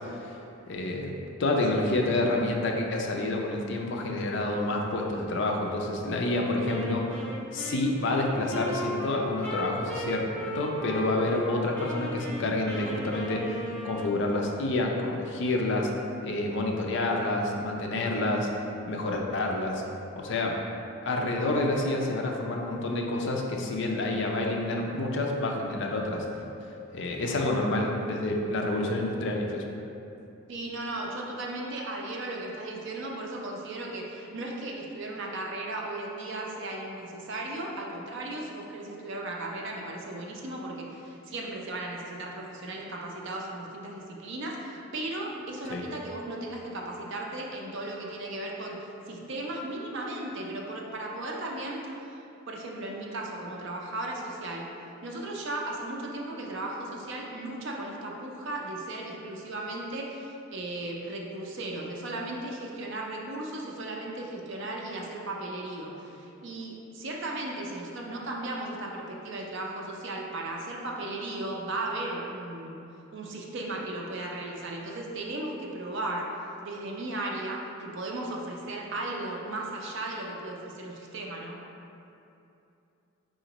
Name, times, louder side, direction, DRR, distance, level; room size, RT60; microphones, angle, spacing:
voice 1, 0.7-1.1 1.4-7.3 7.5-15.9 16.2-18.5 18.9-19.8 20.2-20.6 21.0-26.3 26.9-29.6 45.7-45.8, left 2 dB, 55° left, 1 dB, 0.4 m, -28 dB
Wind instrument woodwind instrument, 6.7-11.4 11.8-14.4, equal, 10° left, 0.9 m, -36 dB
voice 2, 30.5-48.8 49.1-51.8 52.5-54.7 55.0-72.8 73.1-76.3 76.6-81.6, right 2 dB, 55° right, -1 dB, 0.5 m, -36 dB
4.2 x 3.8 x 2.9 m, 2.7 s
head